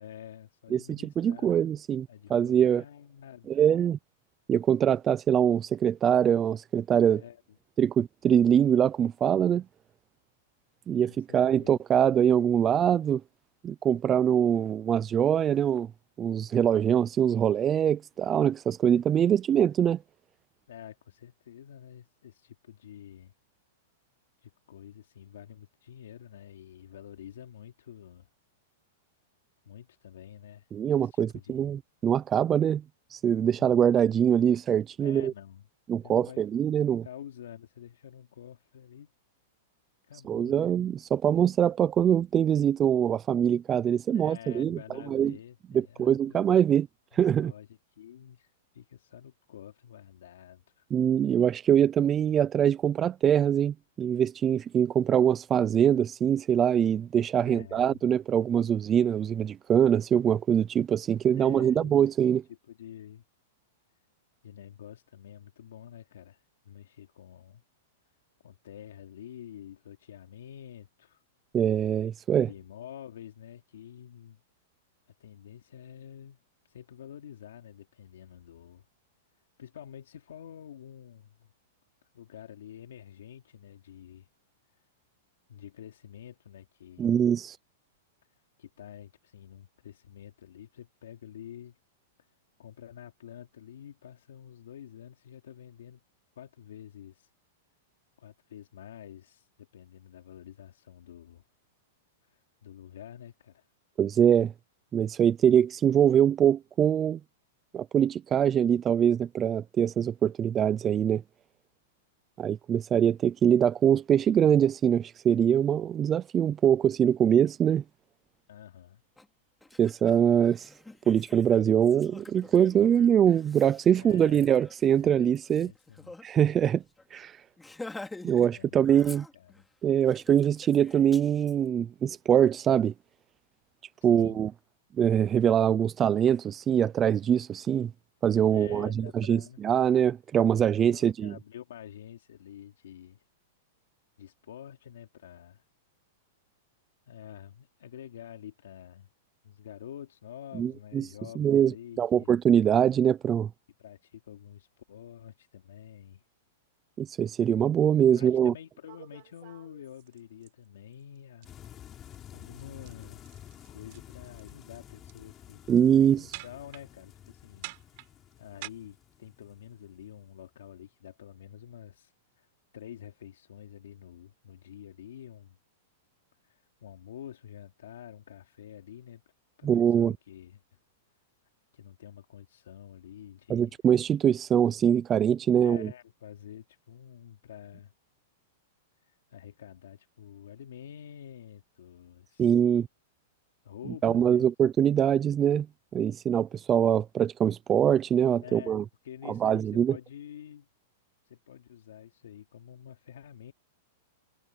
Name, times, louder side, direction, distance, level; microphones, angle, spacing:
voice 1, 0.0-1.8 2.1-3.6 7.0-7.4 11.3-11.8 20.7-23.3 24.4-28.3 29.6-30.7 31.0-31.7 33.6-33.7 35.0-35.6 36.0-36.4 37.0-39.1 40.1-40.7 44.1-46.6 47.1-50.9 57.4-58.0 61.4-62.0 62.5-63.2 64.4-67.6 68.4-71.2 72.4-74.4 75.2-76.4 76.7-78.8 79.6-81.5 82.1-84.3 85.5-87.1 88.6-91.8 92.6-96.0 96.4-97.3 98.2-101.4 102.2-103.7 118.5-119.0 123.9-124.6 125.0-126.1 128.5-129.6 134.0-134.4 138.5-139.6 140.9-143.2 144.2-145.6 147.1-149.1 149.4-152.3 153.8-156.2 158.1-161.5 162.3-163.2 163.7-167.7 168.4-172.5 172.7-175.6 176.4-179.2 179.6-180.6 181.7-183.8 185.5-187.9 189.1-192.5 193.6-194.4 198.4-200.7 201.2-203.5, left 10 dB, 85° left, 2.8 m, -48 dB
voice 2, 0.7-2.8 3.5-4.0 4.5-7.2 7.8-9.6 10.9-13.2 13.6-15.9 16.2-20.0 30.7-32.8 33.1-35.3 35.9-37.0 40.3-44.8 45.1-45.3 45.7-46.9 47.1-47.5 50.9-62.4 71.5-72.5 87.0-87.6 104.0-104.5 104.9-107.2 107.7-111.2 112.4-117.8 119.8-120.7 121.1-125.7 126.2-126.8 127.1-127.4 128.2-129.2 129.8-132.9 134.0-134.5 135.0-137.9 138.2-141.3 150.5-151.1 151.4-153.5 157.0-158.5 165.7-166.3 179.6-180.1 183.5-185.9 192.4-192.9 194.0-195.7 195.9-198.8 199.3-200.0, right 9 dB, 20° right, 0.5 m, -23 dB
Laughter, 119.2-119.3 119.6-126.2 126.6-126.7 127.0-127.2 127.6-128.5 128.8-129.6 130.1-131.5, left 2 dB, 5° left, 2.8 m, -47 dB
sound 1, 158.9-160.5 160.9-161.2 161.4-161.7 161.9-162.2 162.5-164.5 164.7-165.2 166.3-166.8 167.6-168.7, right 22 dB, 50° right, 4.2 m, -45 dB
sound 2, 161.4-170.5, left 11 dB, 25° left, 7.4 m, -51 dB
supercardioid pair, 155°, 0 cm